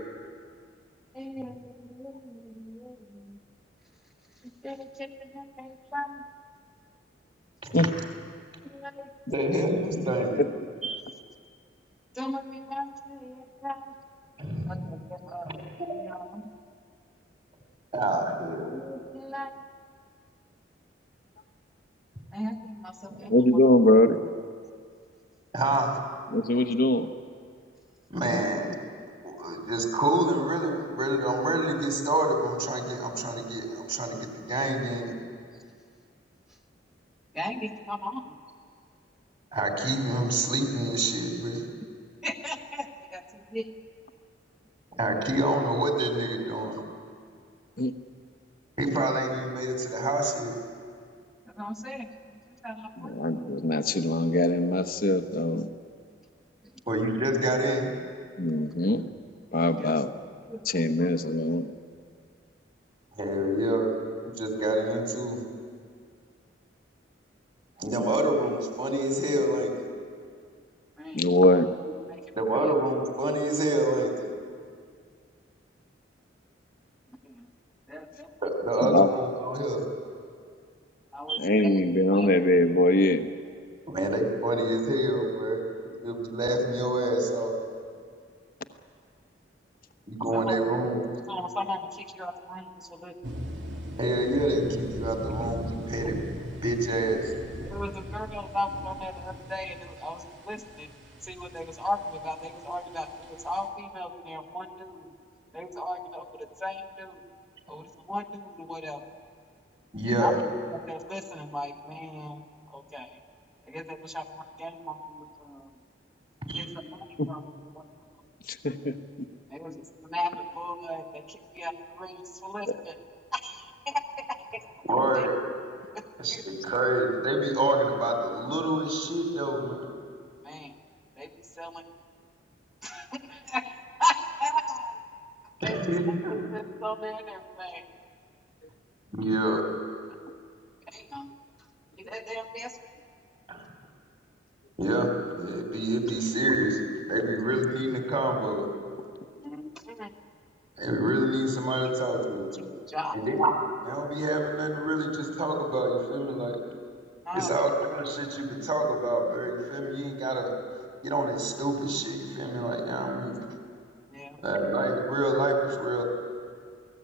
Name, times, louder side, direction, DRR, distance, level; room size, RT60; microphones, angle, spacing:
voice 1, 1.1-3.4 4.6-5.1 5.3-6.1 8.7-9.1 10.8-11.0 12.2-13.9 14.7-15.6 16.0-16.4 18.7-19.6 22.3-23.3 37.3-38.2 42.2-42.9 43.1-43.2 43.5-43.6 51.6-52.1 52.6-53.1 59.8-59.9 60.5-60.6 71.0-71.2 72.1-72.2 72.5-72.6 77.9-78.3 81.1-81.7 82.1-82.3 90.3-90.6 90.9-91.0 91.3-93.4 97.7-100.9 101.3-105.0 105.5-106.3 106.6-107.2 107.7-109.0 110.2-112.4 112.7-113.1 113.7-114.2 114.6-115.7 116.5-117.0 117.3-117.4 117.7-117.8 119.5-121.7 122.0-122.9 123.3-124.0 125.2-125.3 126.3-126.4 130.4-130.7 131.2-131.3 131.6-131.8 132.8-133.7 134.0-135.0 135.6-135.8 136.3-137.8 140.9-141.3 142.1-142.7 149.4-150.1 152.6-153.2 157.3-157.5 164.1-164.4, left 1 dB, ahead, 4 dB, 1.3 m, -36 dB
voice 2, 9.3-10.4 14.4-14.8 15.4-16.0 17.9-18.7 23.0-23.3 25.5-26.0 28.1-28.7 29.2-35.1 39.5-41.7 44.9-46.8 48.8-50.6 56.9-57.9 63.2-63.9 64.2-65.4 67.8-69.9 72.4-74.3 78.4-79.9 83.9-87.5 90.1-91.1 94.0-96.3 96.6-97.3 109.9-110.4 116.5-116.6 119.6-119.7 124.8-125.4 126.2-129.9 135.6-136.4 139.1-139.6 143.5-143.6 144.8-146.8 147.1-148.7 150.8-152.6 153.1-153.5 153.8-156.6 157.3-160.5 161.0-163.4 164.4-166.0, right 1 dB, 30° right, 4 dB, 3.2 m, -27 dB
voice 3, 23.3-24.2 26.3-27.1 47.8-47.9 53.0-55.7 58.4-59.1 59.5-60.1 60.6-61.7 71.1-71.7 78.8-79.1 81.4-83.3 117.2-117.3 118.5-118.9 122.6-122.8, left 1 dB, 50° left, 9 dB, 1.1 m, -23 dB
sound 1, 93.2-103.7, equal, 75° right, 3.2 m, -39 dB
28.5 x 18.5 x 8.6 m, 2.1 s
head